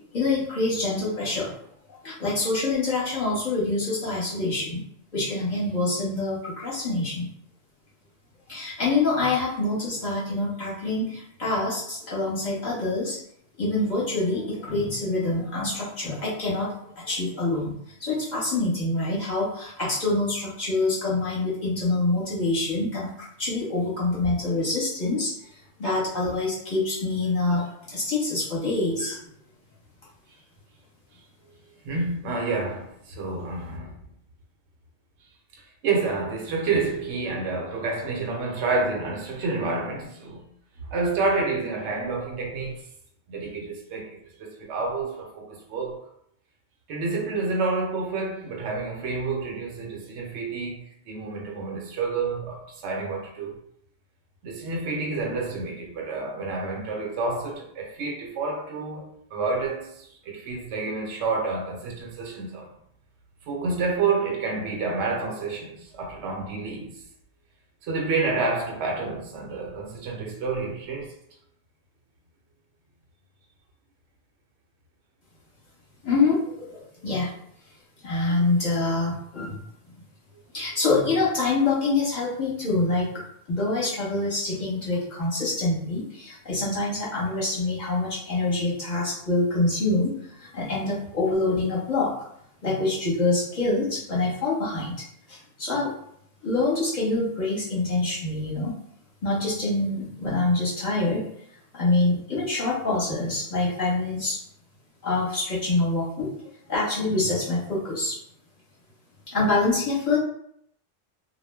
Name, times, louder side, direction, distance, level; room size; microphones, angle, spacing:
voice 1, 0.1-1.5 2.0-4.8 5.1-7.3 8.5-13.2 13.6-23.1 23.4-25.3 25.8-29.2 76.0-77.3 78.0-79.6 80.5-83.2 83.5-92.1 92.6-95.0 95.3-95.9 96.4-98.7 99.2-101.2 101.7-104.4 105.0-108.2 109.3-110.2, left 2 dB, 40° left, 1.0 m, -26 dB
voice 2, 31.8-33.9 35.8-40.5 40.8-42.9 43.3-46.1 46.9-53.6 54.4-62.7 63.5-67.0 67.8-71.1, right 3 dB, 70° right, 0.8 m, -29 dB
2.3 x 2.1 x 3.2 m
omnidirectional pair, 1.3 m